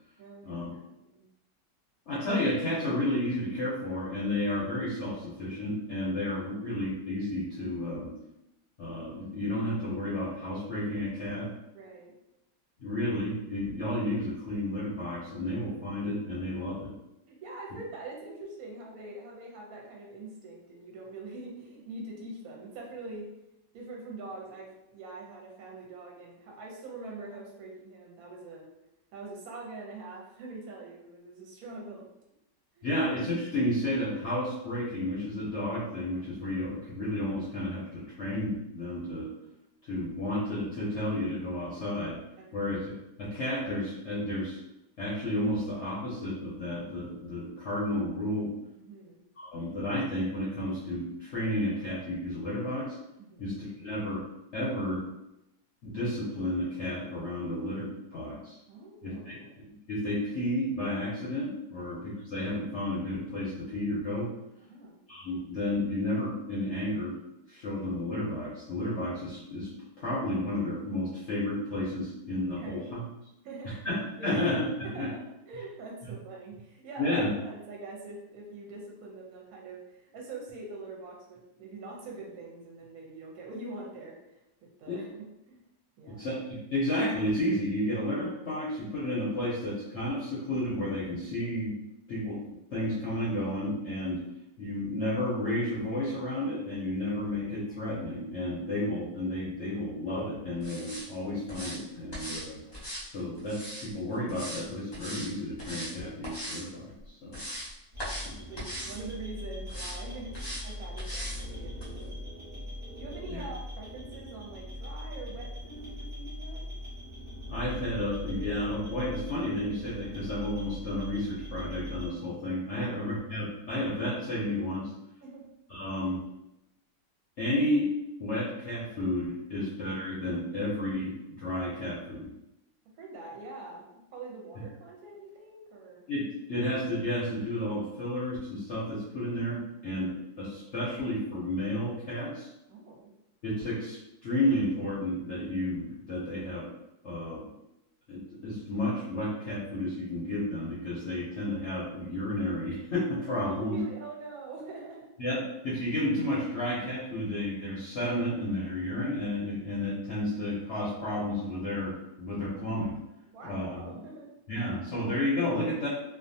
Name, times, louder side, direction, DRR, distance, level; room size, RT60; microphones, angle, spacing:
voice 1, 0.2-0.6 1.1-1.3 11.7-12.1 17.3-23.3 23.7-28.6 29.1-32.0 32.7-32.9 42.4-42.7 48.9-49.2 53.2-53.5 58.7-59.5 61.8-61.9 64.6-65.0 72.6-72.9 73.4-73.7 74.2-74.5 74.8-85.6 86.0-86.3 108.2-112.5 112.9-116.7 122.8-122.9 125.2-125.4 129.6-129.7 132.9-133.8 134.1-136.0 142.7-143.1 153.4-155.1 163.3-164.3 164.7-164.8, right 3 dB, 65° right, -2 dB, 1.0 m, -44 dB
voice 2, 2.1-8.1 8.8-11.5 12.8-16.9 32.8-39.3 39.8-42.2 42.5-44.6 45.0-48.5 49.4-53.0 53.4-54.2 54.5-55.0 55.8-58.6 59.0-64.3 65.1-67.1 67.5-69.7 70.0-73.0 73.6-75.1 76.0-76.1 77.0-77.3 84.9-85.0 86.1-91.7 92.1-92.4 92.7-94.2 94.6-102.6 103.1-107.4 108.2-108.3 113.3-113.4 117.5-124.9 125.7-126.2 127.4-127.9 128.2-132.3 136.1-136.2 136.5-142.5 143.4-146.7 147.0-147.5 148.1-153.8 155.2-163.0 163.4-164.0 164.5-165.9, left 1 dB, 65° left, -7 dB, 0.7 m, -32 dB
sound 1, 100.6-101.1 101.5-101.8 102.1-102.4 102.7-103.9 104.3-104.6 104.9-105.3 105.6-105.9 106.2-106.6 107.0-107.7 108.0-108.3 108.6-109.0 109.7-110.0 110.3-110.6 111.0-111.4 111.8-111.9, equal, 40° left, 0.3 m, -39 dB
sound 2, 107.9-122.1, left 1 dB, 30° right, 0.6 m, -41 dB
2.7 x 2.3 x 2.6 m, 0.88 s
omnidirectional pair, 1.9 m